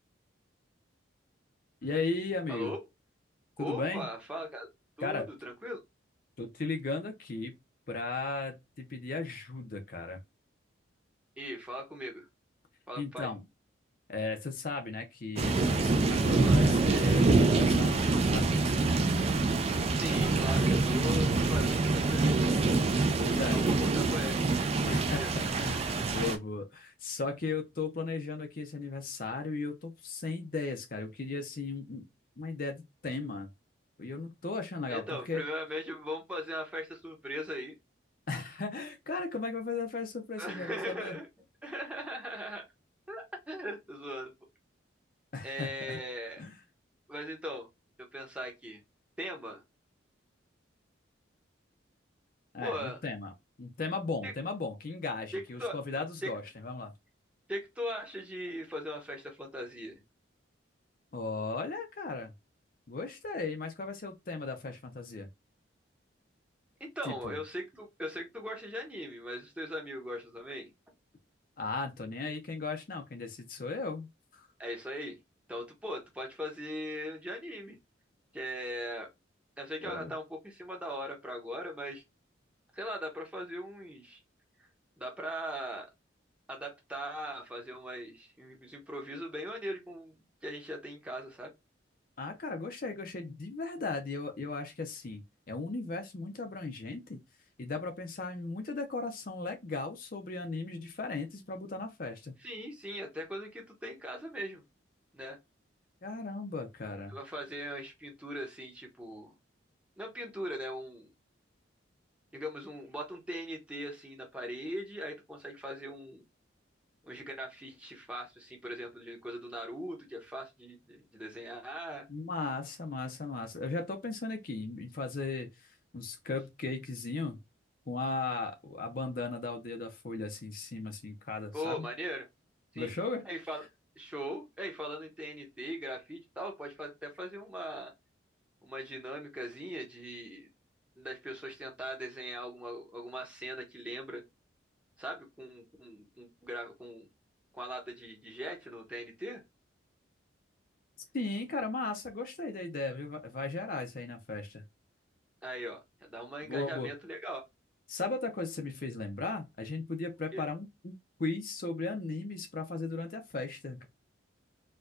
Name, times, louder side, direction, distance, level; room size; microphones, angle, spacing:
voice 1, 1.8-2.7 3.6-4.1 5.0-5.3 6.4-7.5 7.9-10.2 13.0-13.4 14.1-18.8 23.2-23.6 24.9-32.1 32.4-33.5 34.0-35.4 38.3-41.1 45.3-46.0 46.4-46.5 52.5-53.3 53.6-56.9 61.1-62.3 62.9-65.3 67.0-67.4 71.6-74.5 79.8-80.1 92.2-97.2 97.6-102.3 106.0-107.1 122.1-125.7 125.9-127.4 127.9-131.9 132.8-133.2 151.1-154.6 156.5-156.9 157.9-160.9 161.2-163.8, left 3 dB, 45° left, 0.5 m, -36 dB
voice 2, 3.6-4.7 5.0-5.8 11.4-12.3 12.9-13.3 16.3-16.7 19.9-22.4 23.4-24.3 25.0-25.3 34.9-37.8 40.4-41.3 41.6-42.6 43.1-44.3 45.4-46.4 47.1-47.7 48.0-48.8 49.2-49.6 52.6-53.0 54.2-54.3 55.3-55.8 56.2-56.3 57.5-59.9 66.8-70.7 74.6-75.2 75.5-77.8 78.3-79.1 79.6-82.0 82.7-84.2 85.0-85.9 86.5-90.1 90.4-91.5 102.4-104.6 105.1-105.4 107.1-109.3 110.0-111.1 112.3-116.2 117.1-122.1 131.5-132.3 132.7-132.9 133.2-133.6 134.0-137.9 138.6-140.5 141.0-144.2 145.0-147.1 147.5-149.4 155.4-157.4 160.3-160.4, equal, 5° right, 0.7 m, -40 dB
sound 1, 15.4-26.4, right 3 dB, 30° right, 0.3 m, -26 dB
4.3 x 2.2 x 2.4 m
head